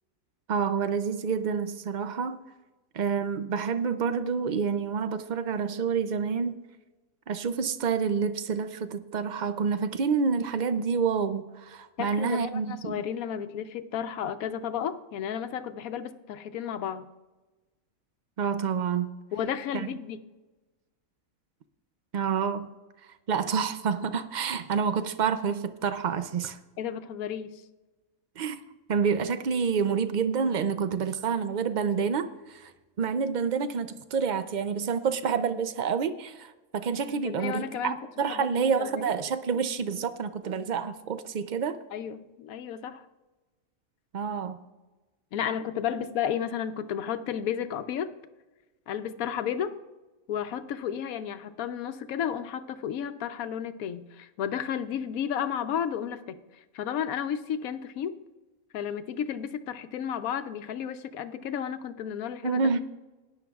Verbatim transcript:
اه هو لذيذ جدا الصراحة. أم، بحب برضو يعني وانا بتفرج على صوري زمان اشوف ستايل اللبس، لفة الطرحة، كنا فاكرين ان الحاجات دي واو، مع فاكرة انها زمان واحنا يعني. صغيرين لما بتلفي الطرحة كذا طبقة؟ يعني انا مثلا كنت بحب البس طرحتين مع بعض اه طبعا. وادخل دي في كان دي. اه لا تحفة. انا ما كنتش بعرف الف الطرحة اساسا. ايه ده بتهزريش؟ كان بيبقى شكلي مريب جدا لان كنت بلفها من غير بندانة، مع ان البندانة كانت اخترعت يعني، بس انا ما كنتش بحب البسها قوي، فكان شكلي بيبقى تصدقي وانا مريب. كمان ما عارفة كنتش بحب الطرحة اللي البس هي واخدة بندانة. شكل وشي بالظبط، انا كنت بلزقها في قرصي كده. ايوه ايوه صح. اه. لا انا كنت بلبس بقى ايه، مثلا كنت بحط البيزك ابيض، البس طرحه بيضه واحط فوقيها، يعني احطها من النص كده واقوم حاطه فوقيها الطرحه اللون التاني، وادخل دي في دي بقى مع بعض واقوم لفاها. فطبعا انا وشي كان تخين، فلما تيجي تلبسي الطرحتين مع بعض بيخلي وشك قد كده، وانا كنت من النوع اللي بحب ادخل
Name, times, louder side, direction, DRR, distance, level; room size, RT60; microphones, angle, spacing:
voice 1, 0.5-2.4 2.9-6.6 7.3-13.0 18.4-19.2 19.7-19.9 22.1-22.7 23.3-26.6 28.4-28.6 28.9-32.7 33.0-41.8 44.1-44.6 62.4-62.8, right 6 dB, 70° right, 11 dB, 0.4 m, -28 dB
voice 2, 12.0-17.1 19.3-20.2 26.8-27.6 37.2-38.0 38.3-39.1 41.9-43.1 45.3-48.1 48.9-49.8 50.3-56.4 56.7-58.2 58.7-62.7, left 8 dB, 85° left, 10 dB, 1.1 m, -33 dB
17.5 x 10.0 x 2.3 m, 1.2 s
omnidirectional pair, 1.4 m